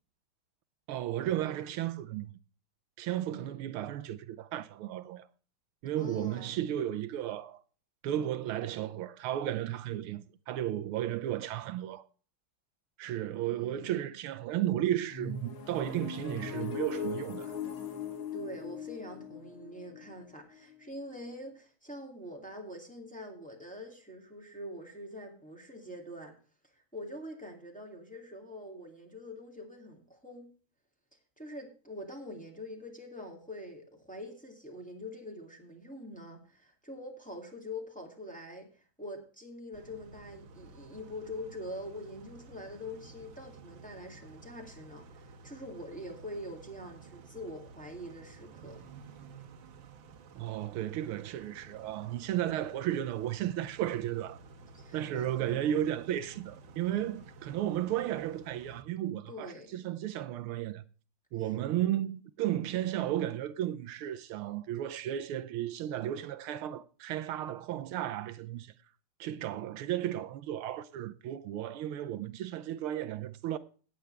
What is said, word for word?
哦，我认为还是天赋更重要，天赋可能比百分之九十九的汗水更要重要。因为我们哦，系就有一个德国来的小伙儿，他我感觉他很有天赋，他就我感觉比我强很多。是我我确实是天赋，但努力是到一定瓶颈是没有什么用的。对，我非常同意你这个看法，是因为像我吧，我现在我的学术是我是在博士阶段，我就会感觉到有些时候我研究的东西会很空，就是我当我研究一个阶段，我会怀疑自己，我研究这个有什么用呢？就我跑数据，我跑出来，我经历了这么大一一波周折，我研究出来的东西到底能带来什么价值呢？就是我也会有这样去自我怀疑的时刻。哦，对，这个确实是啊。你现在在博士阶段，我现在在硕士阶段，但是我感觉有点类似的，因为可能我们专业还是不太一样。因为我的话是计对，算机相关专业的，我们更偏向，我感觉更是想，比如说学一些比现在流行的开发的开发的框架呀这些东西，去找个直接去找工作，而不是读博。因为我们计算机专业感觉出了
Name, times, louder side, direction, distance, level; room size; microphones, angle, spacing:
voice 1, 0.9-2.3 3.0-5.3 5.8-7.6 8.0-12.0 13.0-17.5 50.3-54.4 54.9-60.8 61.3-68.7 69.2-73.6, right 12 dB, 85° right, 1.6 m, -34 dB
voice 2, 6.0-6.6 13.3-14.1 18.3-26.4 26.6-30.5 31.4-48.9 54.7-55.8 59.3-59.8 61.4-61.5, left 1 dB, 5° left, 2.4 m, -44 dB
sound 1, 15.1-20.9, left 5 dB, 75° left, 2.5 m, -39 dB
Car / Idling / Accelerating revving vroom, 39.7-58.8, right 4 dB, 65° right, 1.7 m, -53 dB
17.5 x 8.2 x 3.3 m
omnidirectional pair, 2.4 m